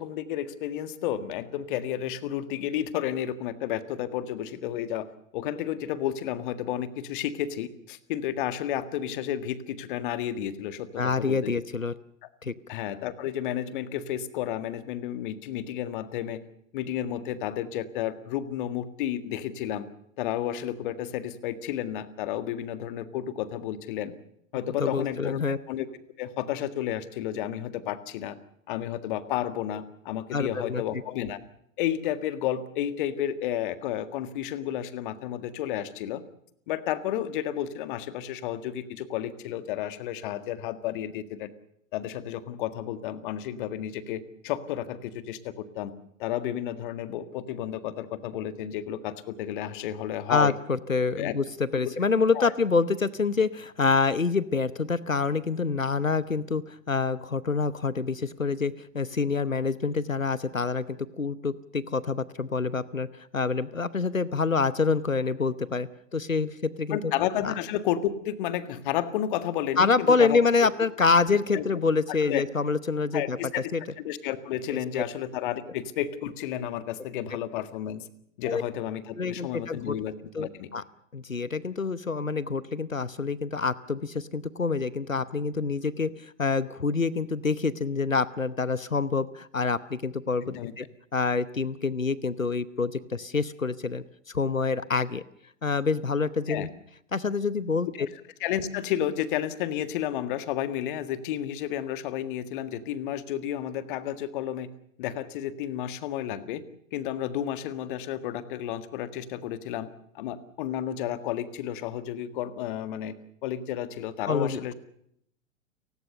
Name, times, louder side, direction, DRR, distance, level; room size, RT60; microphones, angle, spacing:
voice 1, 0.0-5.1 5.3-11.5 12.7-16.4 16.7-19.9 20.2-24.1 24.5-25.9 26.2-28.4 28.7-31.4 31.8-36.2 36.7-41.5 41.9-45.9 46.2-50.5 51.2-51.3 51.8-51.9 52.4-52.5 66.9-70.4 71.5-71.6 72.3-72.4 73.1-73.7 74.0-78.1 78.4-80.7 90.4-90.7 96.5-96.7 98.1-98.2 98.4-104.7 105.0-106.6 106.9-109.9 110.1-113.2 113.4-114.7, left 11 dB, 40° left, 13 dB, 1.8 m, -32 dB
voice 2, 11.0-11.9 12.4-12.5 24.8-25.6 30.3-30.8 50.3-67.0 67.4-67.5 69.8-73.4 73.7-73.8 74.7-74.8 78.4-78.6 79.2-80.0 80.3-80.8 81.1-90.8 91.1-94.0 94.3-95.2 95.6-96.7 97.1-98.1 114.3-114.7, left 4 dB, 90° left, 19 dB, 1.0 m, -26 dB
30.0 x 16.5 x 6.7 m, 0.70 s
figure-of-eight pair, 105°, 39 cm